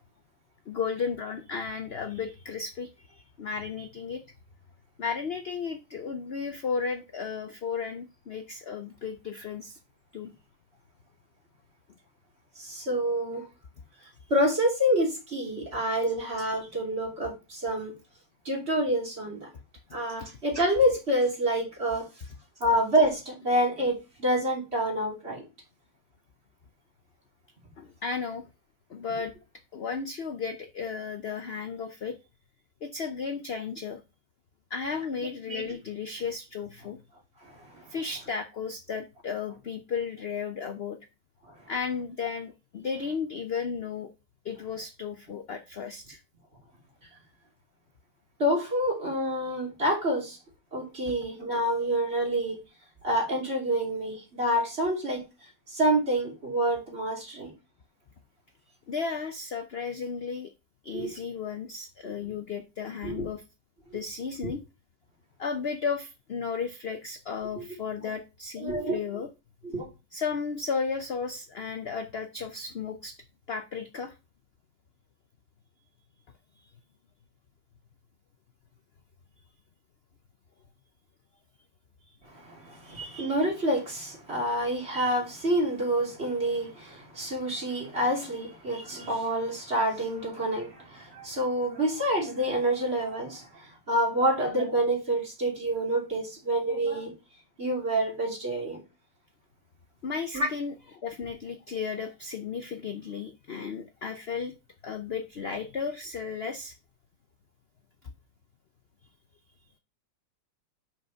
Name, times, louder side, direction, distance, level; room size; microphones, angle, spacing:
voice 1, 0.7-4.2 5.0-9.8 10.1-10.3 27.8-28.4 28.9-29.3 29.7-32.2 32.8-34.0 34.7-37.0 37.9-41.0 41.7-44.1 44.4-46.2 51.1-51.2 58.9-60.5 60.8-63.4 63.9-64.6 65.4-69.3 70.1-73.2 73.5-74.1 82.6-83.2 100.0-100.7 101.0-104.5 104.8-106.7, left 5 dB, 60° left, 0.6 m, -34 dB
voice 2, 12.6-13.5 14.3-17.9 18.4-19.5 19.9-22.1 22.6-25.4 35.2-35.7 37.4-37.9 48.4-50.4 50.7-52.6 53.0-55.2 55.7-57.5 60.9-61.1 63.0-63.3 67.6-67.7 68.6-69.2 69.6-69.9 82.2-97.1 97.6-98.8 100.3-100.5, right 1 dB, 35° right, 3.1 m, -28 dB
5.9 x 5.2 x 5.7 m
omnidirectional pair, 1.9 m